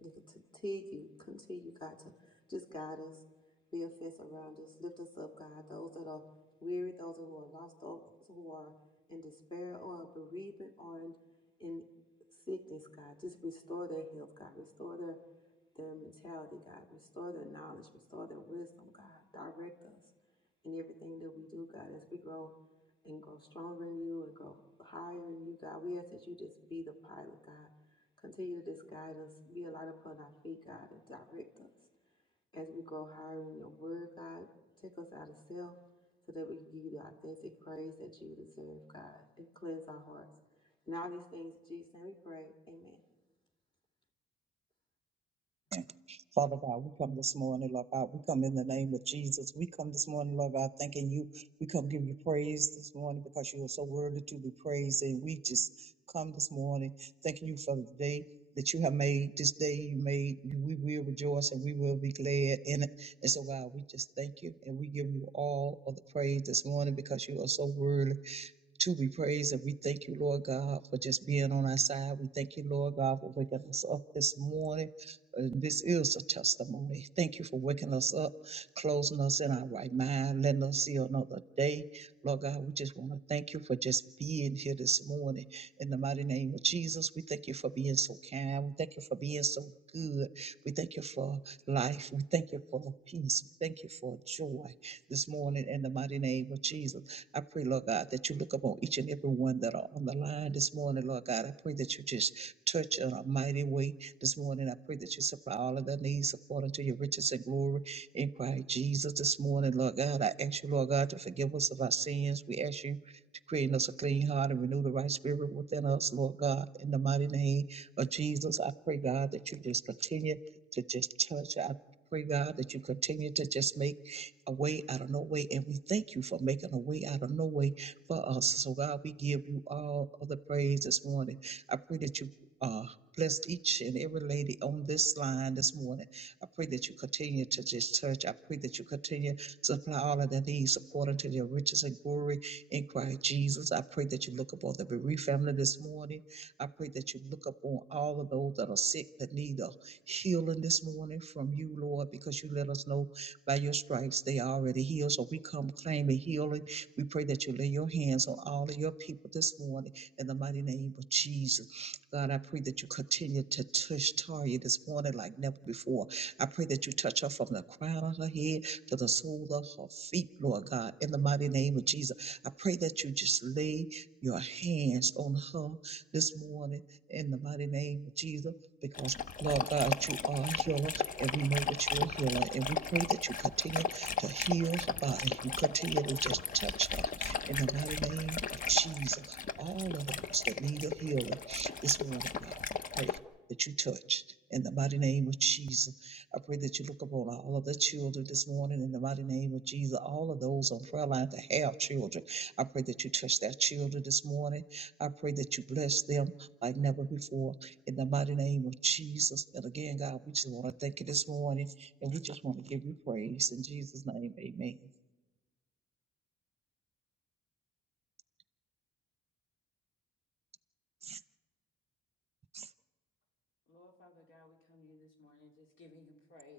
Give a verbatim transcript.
You continue, continue, God, to just guide us, be a fence around us, lift us up, God. Those that are weary, those who are lost, those who are in despair or bereavement or in, in sickness, God. Just restore their health, God. Restore their, their mentality, God. Restore their knowledge. Restore their wisdom, God. Direct us in everything that we do, God, as we grow and grow stronger in you and grow higher in you, God. We ask that you just be the pilot, God. Continue to just guide us, be a light upon our feet, God, and direct us as we grow higher in your word, God. Take us out of self so that we can give you the authentic praise that you deserve, God, and cleanse our hearts. And all these things, in Jesus' name we pray. Amen. Father God, we come this morning, Lord God. We come in the name of Jesus. We come this morning, Lord God, thanking you. We come give you praise this morning because you are so worthy to be praised. And we just come this morning thanking you for the day that you have made. This day you made. We will rejoice and we will be glad in it. And so, God, we just thank you and we give you all of the praise this morning because you are so worthy to be praised. And we thank you, Lord God, for just being on our side. We thank you, Lord God, for waking us up this morning. Uh, this is a testimony. Thank you for waking us up, closing us in our right mind, letting us see another day. Lord God, we just want to thank you for just being here this morning. In the mighty name of Jesus, we thank you for being so kind. We thank you for being so good. We thank you for life. We thank you for peace. We thank you for joy this morning in the mighty name of Jesus. I pray, Lord God, that you look upon each and every one that are on the line this morning, Lord God. I pray that you just touch in a mighty way this morning. I pray that you supply all of their needs according to your riches and glory in Christ Jesus this morning, Lord God. I ask you, Lord God, to forgive us of our sins. We ask you to create in us a clean heart and renew the right spirit within us, Lord God. In the mighty name of Jesus, I pray, God, that you just continue to just touch. I pray, God, that you continue to just make a way out of no way. And we thank you for making a way out of no way for us. So, God, we give you all of the praise this morning. I pray that you uh, bless each and every lady on this line this morning. I pray that you continue to just touch. I pray that you continue to supply all of their needs according to your riches and glory in Christ Jesus. I pray that you look upon the bereaved family this morning. I pray that you look upon all of those that are sick, that need a healing this morning from you, Lord, because you let us know by your stripes they are already healed. So we come claiming healing. We pray that you lay your hands on all of your people this morning in the mighty name of Jesus. God, I pray that you continue to touch Taria this morning like never before. I pray that you touch her from the crown of her head to the sole of her feet, Lord God, in the mighty name of Jesus. I pray that you just lay your hands on her this morning in the mighty name of Jesus, because, Lord God, you are a healer, and we know that you're a healer, and we pray that you continue to heal her body. You continue to just touch her in the mighty name of Jesus. All of those that need a healing this morning, God, I pray that you touch in the mighty name of Jesus. I pray that you look upon all of the children this morning in the mighty name of Jesus. All of those on prayer line that have children, I pray that you touch their children this morning. I pray that you bless them like never before in the mighty name of Jesus. And again, God, we just want to thank you this morning, and we just want to give you praise in Jesus' name. Amen. Lord, Father God, we come to you this morning just giving you praise.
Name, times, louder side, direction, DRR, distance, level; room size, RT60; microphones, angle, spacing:
voice 1, 0.0-3.2 3.7-6.2 6.6-8.0 8.3-8.7 9.1-11.2 11.6-11.8 12.3-15.2 15.7-20.0 20.6-22.5 23.0-31.7 32.5-34.5 34.8-35.8 36.3-40.3 40.6-43.0, left 1 dB, 25° left, 2 dB, 2.4 m, -45 dB
voice 2, 45.7-58.2 58.6-68.5 68.8-113.2 113.5-120.4 120.7-121.8 122.1-132.3 132.6-176.8 177.1-178.5 178.8-192.6 193.0-193.2 193.6-194.2 194.5-214.9 221.0-221.2 222.5-222.7, right 6 dB, 30° right, 16 dB, 0.7 m, -34 dB
Dog, 178.9-193.2, left 5 dB, 45° left, 0.9 m, -36 dB
voice 3, 223.7-226.5, left 2 dB, 80° left, 1 dB, 3.4 m, -59 dB
28.0 x 13.5 x 9.0 m, 1.3 s
cardioid pair, 90°, 20 cm